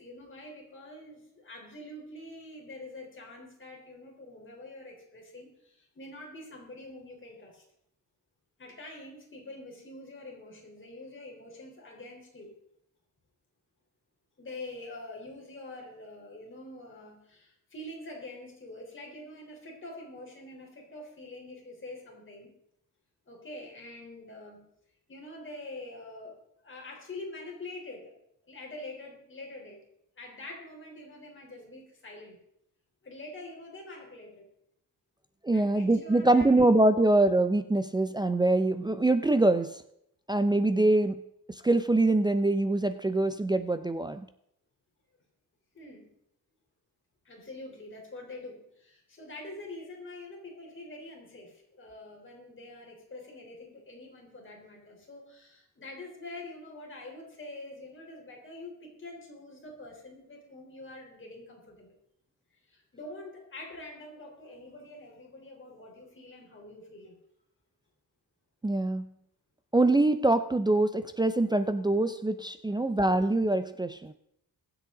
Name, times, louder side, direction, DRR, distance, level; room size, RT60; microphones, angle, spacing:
voice 1, 0.0-7.6 8.6-12.5 14.4-22.5 23.3-24.6 25.1-26.3 26.6-28.1 28.5-29.8 30.2-32.4 33.0-34.4 35.5-36.7 45.7-46.1 47.2-61.9 62.7-67.2 72.7-72.8, left 2 dB, 35° left, -1 dB, 3.8 m, -45 dB
voice 2, 35.4-39.7 40.3-41.2 41.6-44.2 68.6-69.1 69.7-74.1, right 2 dB, 15° right, 11 dB, 0.4 m, -24 dB
22.0 x 7.9 x 3.8 m, 0.74 s
wide cardioid pair, 145°, 34 cm